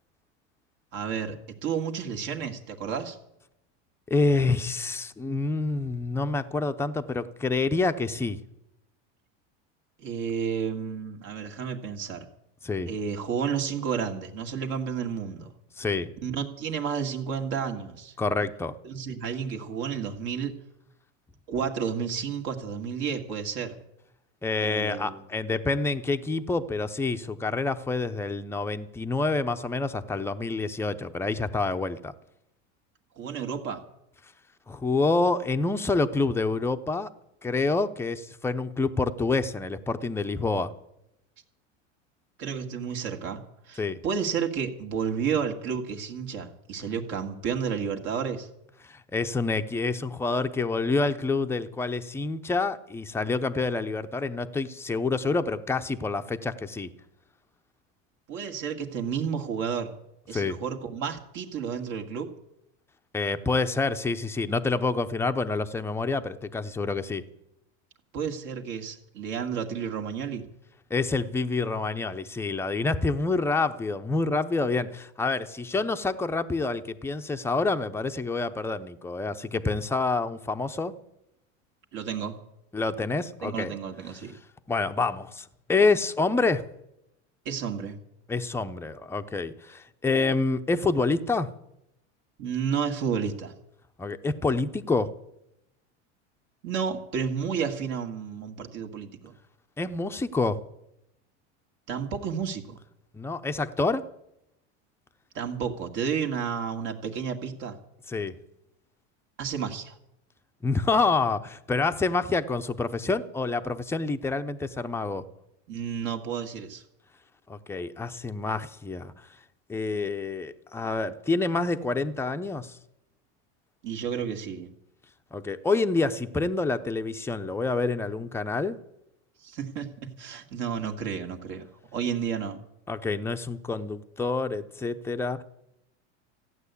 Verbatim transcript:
A ver, ¿tuvo muchas lesiones? ¿Te acordás? Eh, s- mm, no me acuerdo tanto, pero creería que sí. Eh, a ver, déjame pensar. Sí, Eh, jugó en los cinco grandes, no salió campeón del mundo. sí, No tiene más de cincuenta años. correcto. Entonces, alguien que jugó en el dos mil cuatro, dos mil cinco hasta dos mil diez puede ser. Eh, Eh, ah, eh, depende en qué equipo, pero sí, su carrera fue desde el noventa y nueve más o menos hasta el dos mil dieciocho, pero ahí ya estaba de vuelta. ¿Jugó en Europa? Jugó en un solo club de Europa, creo que es- fue en un club portugués, en el Sporting de Lisboa. Creo que estoy muy cerca. Sí. ¿Puede ser que volvió al club que es hincha y salió campeón de la Libertadores? Es un, equi- es un jugador que volvió al club del cual es hincha y salió campeón de la Libertadores. No estoy seguro, seguro, pero casi por las fechas que sí. ¿Puede ser que este mismo jugador es el Sí. jugador con más títulos dentro del club? Eh, puede ser, sí, sí, sí. No te lo puedo confirmar porque no lo sé de memoria, pero estoy casi seguro que sí. ¿Puede ser que es Leandro Attilio Romagnoli? Es el Pipi Romagnoli, sí, lo adivinaste muy rápido, muy rápido, bien. A ver, si yo no saco rápido al que pienses ahora, me parece que voy a perder, Nico, ¿eh? Así que pensaba un famoso. Lo tengo. ¿Lo tenés? Ok. Tengo, lo tengo, lo tengo, sí. Bueno, vamos. ¿Es hombre? Es hombre. Es hombre, ok. Em, ¿es futbolista? No es futbolista. Ok. ¿Es político? No, pero es muy afín a un, a un partido político. ¿Es músico? Tampoco es músico. ¿No? ¿Es actor? Tampoco. Te doy una, una pequeña pista. Sí. Hace magia. No, pero ¿hace magia con su profesión o la profesión literalmente es ser mago? No puedo decir eso. Ok, hace magia. Eh, a ver, ¿tiene más de cuarenta años? Y yo creo que sí. Ok, hoy en día si prendo la televisión, ¿lo voy a ver en algún canal? No, no creo, no creo. Hoy en día no. Ok, no es un conductor, etcétera.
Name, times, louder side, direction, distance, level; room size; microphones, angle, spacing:
voice 1, 0.9-3.2 10.0-12.3 12.9-15.5 16.2-18.1 18.8-20.6 21.5-23.7 24.6-25.2 33.2-33.8 42.4-43.4 43.7-48.5 58.3-59.9 60.3-62.3 68.1-70.5 81.9-82.4 83.4-84.4 87.5-88.0 92.4-93.5 96.6-99.3 101.9-102.8 105.3-107.8 109.4-110.0 115.7-116.8 123.8-124.7 129.4-132.6, right 7 dB, 55° right, 2.0 m, -31 dB
voice 2, 4.1-8.4 12.6-12.9 15.8-16.1 18.2-18.7 24.4-32.1 34.7-37.1 37.4-40.7 43.8-44.0 48.8-56.9 60.3-60.6 63.1-67.2 70.9-80.9 82.7-83.7 84.7-86.7 88.3-91.5 94.0-95.1 99.8-100.6 103.1-104.0 108.1-108.4 110.6-115.2 117.5-119.1 119.7-122.8 125.3-128.8 132.9-135.4, left 3 dB, 5° left, 0.6 m, -27 dB
15.0 x 9.3 x 8.3 m
supercardioid pair, 130°, 36 cm